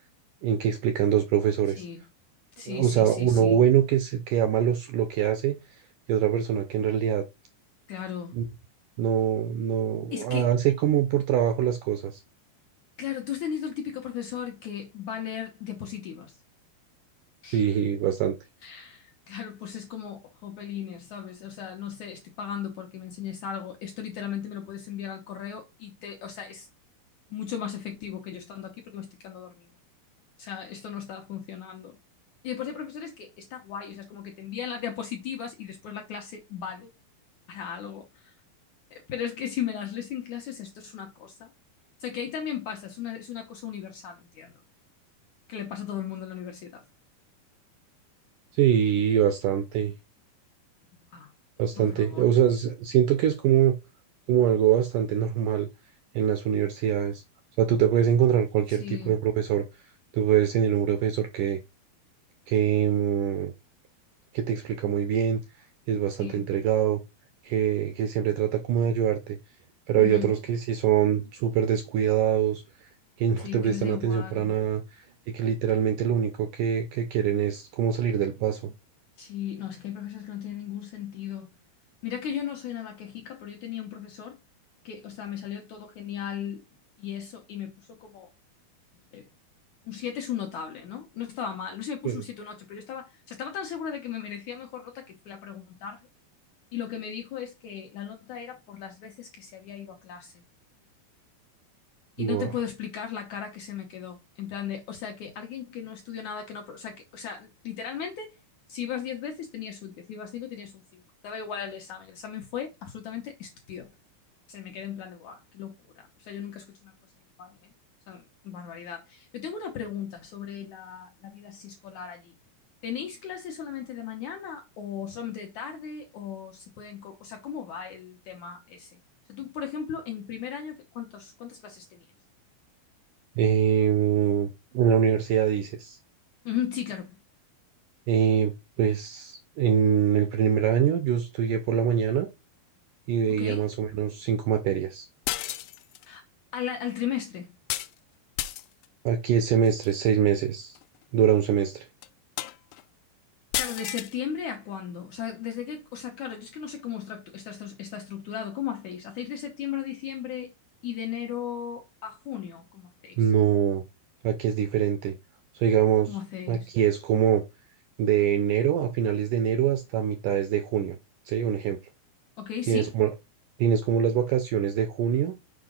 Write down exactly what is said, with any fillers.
en que explican dos profesores. Sí, sí, O sea, sí, sí, uno sí. bueno que, se, que ama los- lo que hace y otra persona que en realidad Claro. no, Es no que hace como por trabajo las cosas. claro, tú has tenido el típico profesor que va a leer diapositivas. Sí, bastante. Claro, pues es como jopelines, ¿sabes? O sea, no sé, estoy pagando porque me enseñes algo. Esto literalmente me lo puedes enviar al correo y te. O sea, es mucho más efectivo que yo estando aquí porque me estoy quedando dormida. O sea, esto no está funcionando. Y después hay profesores que está guay, o sea, es como que te envían las diapositivas y después la clase vale para algo. Eh, Pero es que si me las lees en clases, esto es una cosa. O sea, que ahí también pasa, es una, es una cosa universal, entiendo. Que le pasa a todo el mundo en la universidad. Sí, bastante, Ah, por bastante. O favor. sea, s- siento que es como, como algo bastante normal en las universidades. O sea, tú te puedes encontrar cualquier tipo de Sí, profesor. Tú puedes tener un profesor que, que, mm, que te explica muy bien, es bastante sí. entregado, que, que siempre trata como de ayudarte, pero hay Ujú. otros que sí son súper descuidados, que no te Sí, que les da prestan atención para igual. nada y que literalmente lo único que, que quieren es como salir del paso. Sí, no, es que hay profesores que no tienen ningún sentido. Mira que yo no soy nada quejica, pero yo tenía un profesor que, o sea, me salió todo genial y eso, y me puso como... eh, un siete es un notable, ¿no? No estaba mal, no sé si me puso un Sí. siete o un ocho, pero yo estaba, o sea, estaba tan segura de que me merecía mejor nota que fui a preguntarle. Y lo que me dijo es que la nota era por las veces que se había ido a clase. Y no te Buah. puedo explicar la cara que se me quedó. En plan de, o sea, que alguien que no estudió nada, que no. O sea, que, o sea literalmente, si ibas diez veces tenías un diez, si ibas cinco tenías un cinco. Daba igual el examen. El examen fue absolutamente estúpido. O sea, me quedé en plan de, guau, qué locura. O sea, yo nunca escuché una cosa igual, ¿eh? O sea, barbaridad. Yo tengo una pregunta sobre la, la vida así escolar allí. ¿Tenéis clases solamente de mañana o solamente de tarde o se pueden... O sea, ¿cómo va el tema ese? O sea, tú, por ejemplo, en primer año, ¿cuántos, ¿cuántas clases tenías? Em, en la universidad dices, Ujú, sí, claro. eh, pues en el primer año yo estudié por la mañana y Ok. veía más o menos cinco materias. Al, al trimestre. Aquí es semestre, seis meses, dura un semestre. Claro, ¿de septiembre a cuándo? O sea, desde qué. O sea, claro, yo es que no sé cómo está, está, está estructurado. ¿Cómo hacéis? ¿Hacéis de septiembre a diciembre y de enero a junio? ¿Cómo hacéis? No, aquí es diferente. O sea, ¿Cómo digamos, hacéis? aquí es como de enero a finales de enero hasta mitades de junio. ¿Sí? Un ejemplo. Ok, Tienes sí. como, tienes como las vacaciones de junio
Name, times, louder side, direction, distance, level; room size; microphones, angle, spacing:
voice 1, 0.4-1.8 2.7-5.8 6.1-7.2 8.3-8.4 9.0-12.2 17.5-18.4 48.5-49.9 51.6-53.8 54.3-55.7 56.1-57.2 57.6-59.7 60.1-61.6 62.5-63.5 64.3-65.4 65.9-67.0 67.4-69.4 69.9-72.9 73.2-75.1 75.3-78.7 92.1-92.2 102.2-102.5 133.4-136.0 138.1-138.5 138.8-142.3 143.1-145.1 149.1-150.8 151.1-151.9 163.2-163.8 164.2-165.2 165.5-166.1 166.5-167.4 168.0-171.0 171.3-171.8 172.7-173.1 173.6-175.4, right 9 dB, 80° right, 1.9 m, -24 dB
voice 2, 2.6-3.6 7.9-8.4 10.1-10.5 13.0-16.4 17.4-17.7 18.6-26.7 27.3-29.7 30.4-32.0 32.4-36.9 37.5-38.3 38.9-41.5 42.0-44.6 45.5-46.8 51.1-51.3 51.7-52.2 58.7-59.1 66.2-66.5 70.0-70.3 73.4-74.6 79.2-81.5 82.0-84.4 84.8-86.6 87.0-88.3 89.1-89.3 89.9-96.0 96.7-100.4 102.2-108.4 108.7-113.9 114.5-116.9 117.4-117.7 118.1-122.4 122.8-129.0 129.3-132.1 136.5-137.2 143.3-143.7 146.1-146.2 146.5-147.6 153.6-160.5 160.8-163.3 166.1-166.7 172.4-172.9, left 9 dB, 70° left, 1.9 m, -36 dB
sound 1, 145.3-146.1 147.7-147.9 148.4-148.9 149.7-150.0 150.7-150.8 151.3-151.4 152.0-152.1 152.4-152.8 153.5-154.1, left 15 dB, 90° left, 1.9 m, -32 dB
6.8 x 5.0 x 3.8 m
omnidirectional pair, 4.5 m